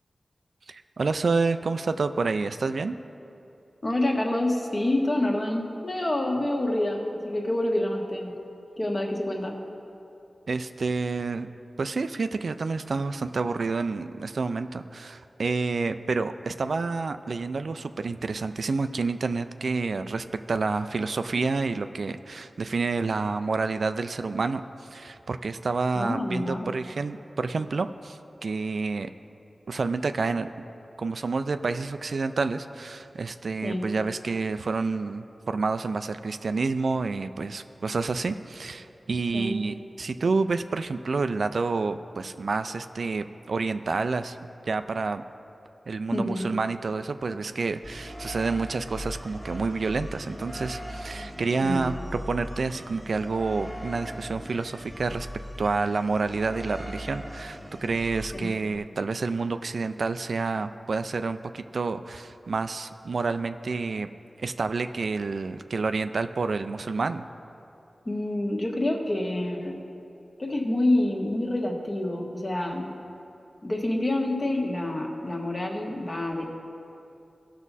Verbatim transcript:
Hola Zoe, ¿cómo está todo por ahí? ¿Estás bien? Hola Carlos, sí, todo en orden. Medio, medio aburrida, así que qué bueno que llamaste. ¿Qué onda? ¿Qué se cuenta? Este, pues sí, fíjate que yo también estaba bastante aburrido en este momento. Eh, pero estaba leyendo algo súper interesantísimo aquí en internet que respecta a la filosofía y lo que define la moralidad del ser humano. Porque estaba viendo, por Ah, ejem- por ejemplo, que usualmente acá en, como somos de países occidentales, este, pues ya sí. ves que fueron formados en base al cristianismo y pues cosas así. Sí. Y si tú ves, por ejemplo, el lado pues más este oriental, as- ya para el mundo Ujú. musulmán y todo eso, pues ves que suceden muchas cosas como que muy violentas. Entonces, quería Mm. proponerte así como que algo, una discusión filosófica respecto a la moralidad y la religión. ¿Tú crees Sí. que tal vez el mundo occidental sea, pueda ser un poquito más moralmente estable que el, que el oriental por el musulmán? Mm, yo creo que, creo que es muy, muy relativo. O sea, definitivamente la, la moral va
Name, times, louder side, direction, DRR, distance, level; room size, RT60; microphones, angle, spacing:
voice 1, 0.7-2.9 10.5-11.5 11.8-24.6 24.9-29.1 29.7-30.5 31.0-44.4 44.6-45.2 45.9-51.9 52.3-55.3 55.6-64.1 64.4-67.2, right 4 dB, 75° right, 10 dB, 0.3 m, -29 dB
voice 2, 3.8-8.3 8.8-9.6 25.9-26.8 33.6-33.9 39.3-39.6 46.1-46.4 51.6-51.9 58.3-58.5 68.0-69.8 70.4-72.9 73.6-76.5, left 1 dB, 40° left, 0 dB, 1.4 m, -27 dB
sound 1, 47.8-58.8, equal, 10° left, 1.3 m, -39 dB
16.5 x 6.0 x 4.1 m, 2.7 s
wide cardioid pair, 60°, 0 cm